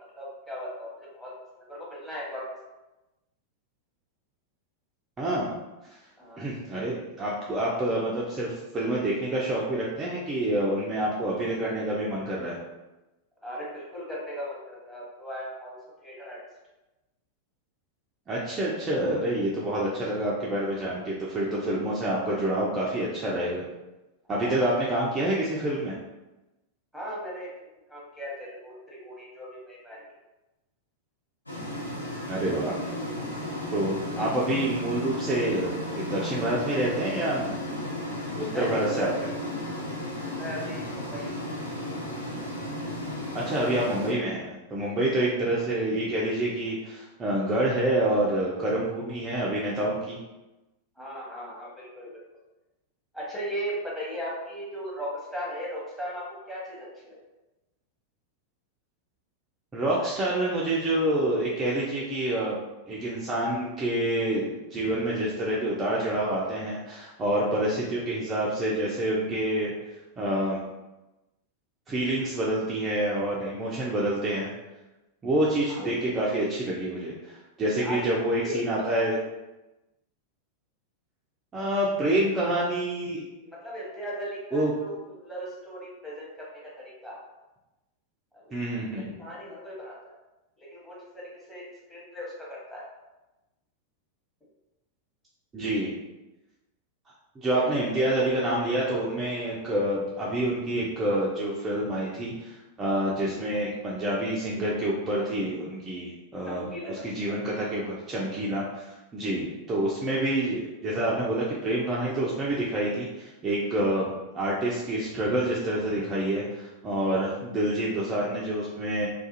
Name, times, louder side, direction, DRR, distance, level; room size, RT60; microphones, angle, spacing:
voice 1, 0.1-1.3 1.6-2.5 6.2-6.5 13.4-15.7 16.0-16.4 24.4-24.7 26.9-30.0 38.5-39.7 40.4-41.3 45.2-45.4 51.0-52.2 53.1-57.2 75.7-75.9 77.8-78.0 78.4-79.0 83.4-87.2 88.3-88.7 88.9-90.1 90.6-91.6 91.9-92.9 97.5-97.7 106.5-107.4, equal, 5° left, -6 dB, 1.0 m, -38 dB
voice 2, 5.2-5.5 5.8-6.0 6.4-12.6 18.3-23.6 24.3-26.0 32.2-32.8 33.7-37.6 38.4-39.3 43.3-50.2 59.7-62.6 62.9-69.7 70.2-70.6 71.9-74.5 75.2-79.2 81.5-83.2 84.5-84.7 88.5-89.1 95.5-95.9 97.4-119.1, right 1 dB, 20° right, -5 dB, 0.4 m, -27 dB
sound 1, 31.5-44.1, left 1 dB, 85° left, 0.5 m, -34 dB
2.4 x 2.3 x 2.6 m, 1.0 s
figure-of-eight pair, 90°, 0 cm